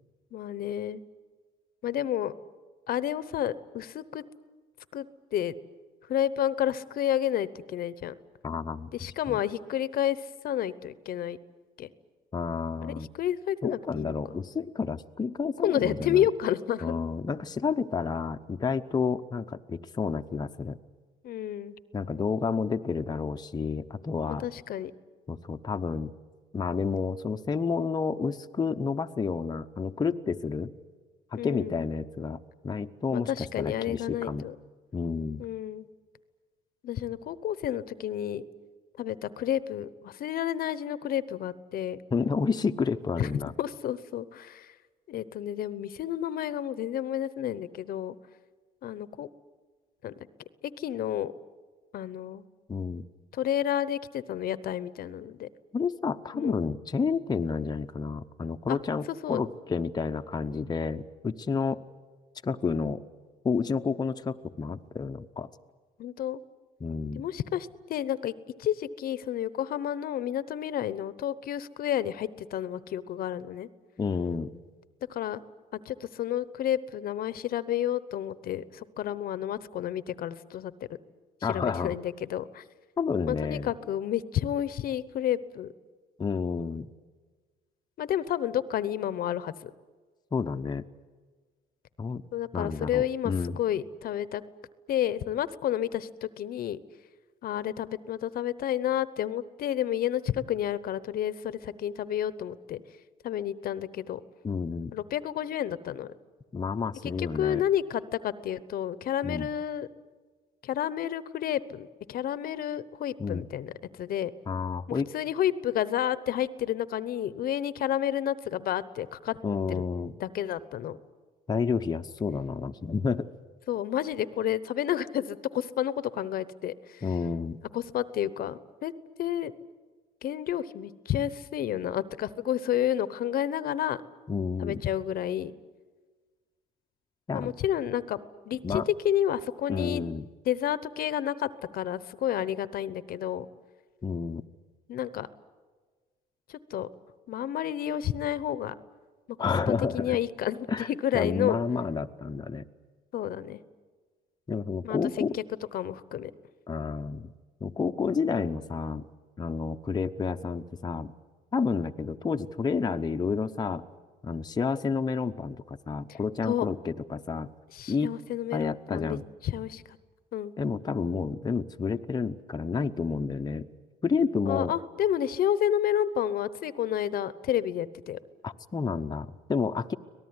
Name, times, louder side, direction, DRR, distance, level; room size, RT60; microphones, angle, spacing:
voice 1, 0.3-1.0 1.8-2.3 2.9-4.2 4.9-5.1 5.3-5.5 6.1-8.1 8.9-11.4 11.8-11.9 12.8-14.1 15.6-16.9 21.2-21.7 24.3-24.9 31.3-31.8 33.1-34.5 35.4-35.9 36.8-38.4 39.0-42.0 43.2-43.3 43.6-44.7 45.1-48.2 48.8-49.3 50.0-50.1 50.8-51.3 51.9-52.4 53.3-55.5 56.3-56.5 58.7-58.8 59.2-59.4 66.0-66.4 67.1-68.3 68.6-73.7 75.1-75.4 75.8-80.7 81.5-82.6 83.3-85.7 88.0-89.7 92.3-94.4 94.9-96.8 97.4-102.8 103.2-104.2 104.9-106.1 107.2-109.9 110.6-114.3 114.9-119.4 119.7-119.8 120.2-121.0 123.7-127.0 127.7-128.9 129.2-129.5 130.2-134.0 134.6-135.5 137.3-138.2 138.5-140.0 140.5-143.5 144.9-145.3 146.5-146.9 147.3-148.7 149.4-151.6 153.1-153.6 154.8-155.0 155.3-155.4 155.7-156.3 166.4-166.7 167.7-169.2 169.4-170.0 170.3-170.5 174.5-178.2, left 11 dB, 60° left, 16 dB, 0.9 m, -30 dB
voice 2, 8.4-8.9 9.3-9.4 12.3-13.1 13.6-16.3 16.8-20.8 21.9-24.5 25.3-26.1 26.5-30.7 31.3-34.5 34.9-35.4 42.1-43.5 52.7-53.0 55.7-61.8 62.4-63.0 63.4-65.5 66.8-67.2 74.0-74.5 81.4-82.0 83.0-83.7 86.2-86.9 90.3-90.8 92.0-92.2 92.5-93.6 104.4-104.9 106.5-107.6 109.2-109.5 113.2-113.5 114.5-115.1 119.4-120.1 121.5-123.3 127.0-127.6 134.3-134.8 137.3-137.5 138.6-138.9 139.7-140.3 144.0-144.4 149.4-150.2 150.7-150.9 151.1-152.6 154.5-155.4 156.7-157.3 157.6-159.1 159.4-161.1 161.5-163.8 164.2-167.5 167.9-168.2 168.5-169.2 170.6-173.7 174.0-174.7 178.4-179.9, left 5 dB, 25° left, 6 dB, 0.8 m, -30 dB
25.0 x 18.5 x 9.6 m, 1.4 s
cardioid pair, 110°, 17 cm